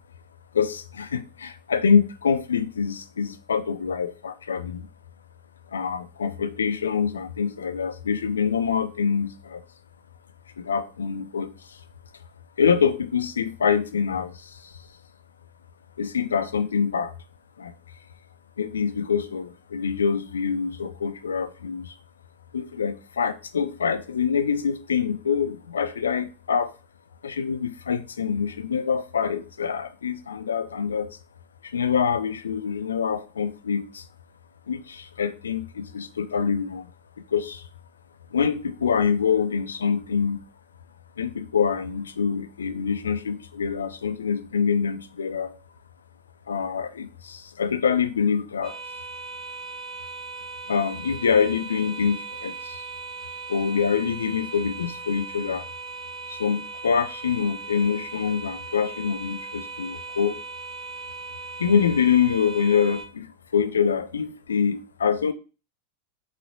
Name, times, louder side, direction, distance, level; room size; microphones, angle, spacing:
voice 1, 0.5-4.8 5.7-9.6 10.6-11.5 12.6-14.7 16.0-17.1 17.6-17.7 18.6-21.9 22.5-26.7 27.2-31.1 31.7-34.0 34.7-36.9 37.3-37.6 38.3-40.4 41.2-45.5 46.5-48.7 50.7-52.8 53.5-55.6 56.3-60.4 61.6-63.3 63.5-65.3, left 6 dB, 70° left, 0.3 m, -25 dB
sound 1, 48.6-63.0, right 4 dB, 25° right, 1.0 m, -38 dB
4.1 x 2.8 x 2.6 m
figure-of-eight pair, 90°, 0 cm